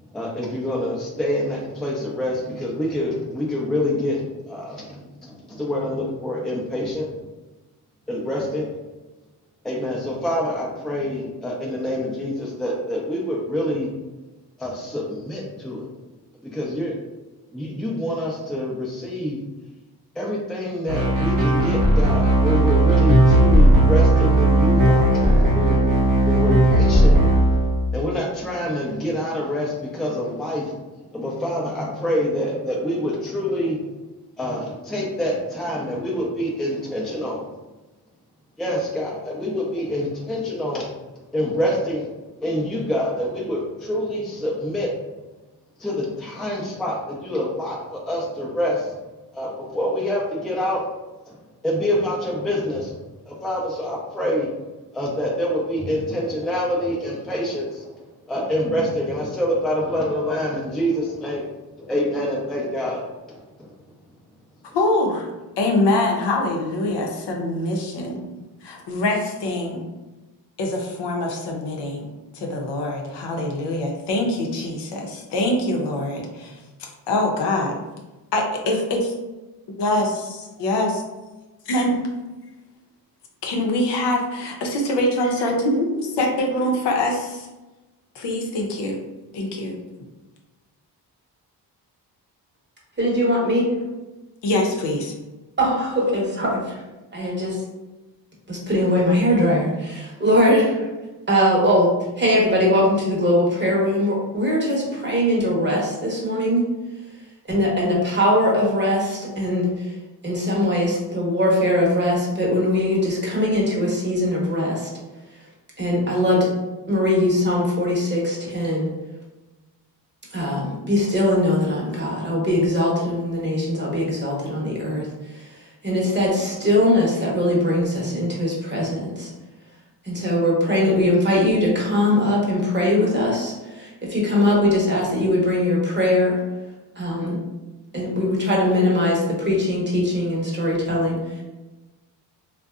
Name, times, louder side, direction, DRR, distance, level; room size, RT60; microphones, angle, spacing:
voice 1, 0.0-7.3 8.1-8.7 9.6-13.9 14.6-15.9 16.4-17.0 17.5-19.4 20.1-27.2 27.5-33.9 34.4-37.5 38.6-41.0 41.3-42.1 42.4-45.0 45.8-49.0 49.3-50.8 51.3-53.0 53.3-54.6 54.9-61.5 61.8-63.7, left 1 dB, ahead, -3 dB, 0.5 m, -26 dB
sound 1, 20.9-27.9, right 1 dB, 50° right, 0.7 m, -16 dB
voice 2, 64.7-65.3 65.6-68.3 68.6-69.9 70.6-77.7 78.3-79.1 79.8-81.0 81.7-82.0 83.4-87.5 88.1-89.0 89.3-89.8 94.4-95.1, left 1 dB, 75° left, 1 dB, 0.7 m, -24 dB
voice 3, 93.0-93.7 95.6-96.8 97.1-97.6 98.5-100.9 101.3-101.9 102.2-106.6 107.5-109.9 110.2-114.9 115.8-116.5 116.9-118.9 120.3-125.5 125.8-129.3 130.0-136.4 137.0-137.4 137.9-141.4, left 1 dB, 25° right, -4 dB, 0.9 m, -21 dB
2.6 x 2.2 x 2.3 m, 1.1 s
cardioid pair, 65°, 42 cm